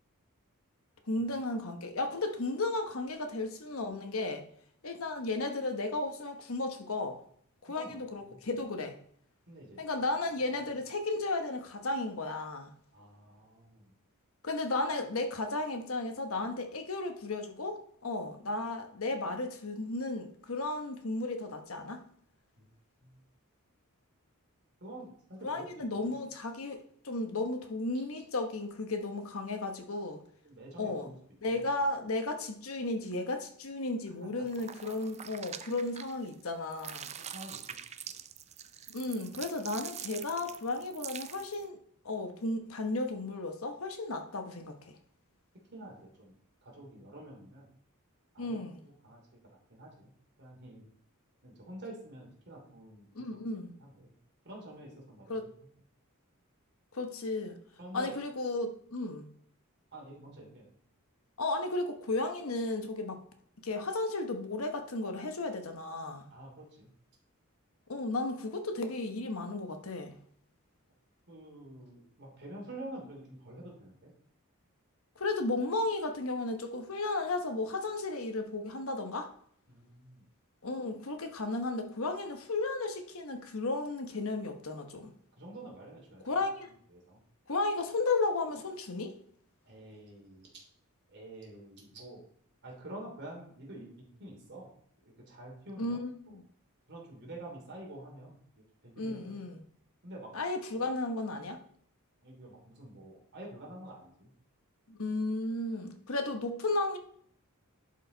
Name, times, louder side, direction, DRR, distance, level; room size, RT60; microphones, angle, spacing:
voice 1, 1.1-4.4 4.8-7.2 7.6-9.0 9.8-12.7 14.4-22.0 25.4-30.2 30.8-31.1 31.4-37.1 38.9-41.8 42.0-45.0 48.4-48.8 53.1-53.7 55.3-55.5 56.9-57.6 57.9-59.3 61.4-63.2 63.6-66.3 67.9-70.2 75.2-79.3 80.6-85.1 86.2-86.7 87.5-89.1 95.8-96.4 99.0-99.6 100.3-101.6 104.9-107.0, left 2 dB, 70° left, 6 dB, 1.1 m, -34 dB
voice 2, 7.7-8.0 8.3-8.4 9.5-9.8 10.6-10.7 12.9-13.9 22.6-22.7 23.0-23.2 24.8-25.7 26.0-26.2 30.4-31.1 31.5-31.6 34.2-34.5 37.1-37.8 45.7-47.7 48.3-50.1 50.4-50.9 51.4-53.4 53.8-54.1 54.4-55.7 57.8-58.1 59.9-60.7 66.3-66.9 71.3-74.1 79.7-80.3 85.4-86.4 86.9-87.2 89.6-90.6 91.1-92.2 92.6-94.7 95.0-96.0 96.3-96.4 96.9-98.4 98.8-99.4 100.0-100.4 100.8-100.9 102.2-104.3, right 1 dB, 50° right, -1 dB, 2.9 m, -48 dB
sound 1, 34.5-36.4 36.7-41.7, right 9 dB, 30° right, 0.5 m, -45 dB
11.5 x 4.9 x 4.0 m, 0.62 s
head